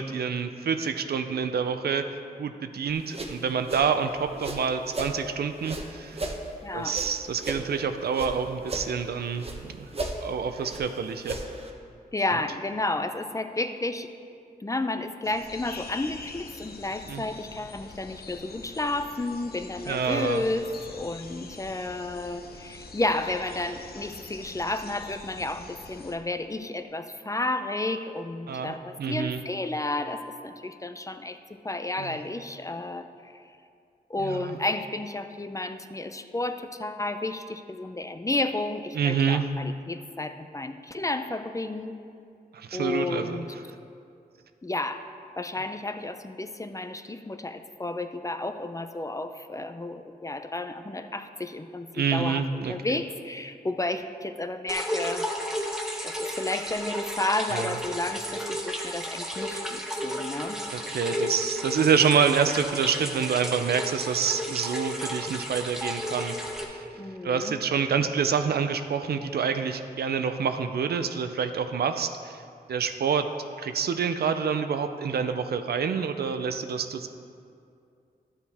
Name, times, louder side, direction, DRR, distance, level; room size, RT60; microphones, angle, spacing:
voice 1, 0.0-2.1 2.4-6.3 6.7-9.9 10.2-11.4 17.1-17.2 19.9-20.4 28.5-29.4 32.0-32.2 34.2-34.6 38.9-39.4 42.5-43.4 51.9-53.0 57.5-57.7 60.7-66.3 66.6-66.9 67.2-72.4 72.7-73.3 73.6-77.1, right 6 dB, 85° right, 8 dB, 0.5 m, -27 dB
sound 1, 2.9-5.2 5.6-8.3 8.6-9.6 9.9-11.7, right 2 dB, 40° right, 0.9 m, -35 dB
voice 2, 6.6-7.0 12.1-14.1 14.6-33.1 34.1-42.0 42.7-43.5 44.6-45.1 45.4-55.3 56.0-60.6 67.0-67.6 68.0-68.1, left 2 dB, 20° left, 8 dB, 0.5 m, -32 dB
sound 2, 15.2-26.2, left 4 dB, 75° left, 0.7 m, -45 dB
sound 3, 54.7-66.6, equal, 5° right, 1.0 m, -33 dB
11.5 x 7.1 x 3.5 m, 2.4 s
cardioid pair, 65°, 16 cm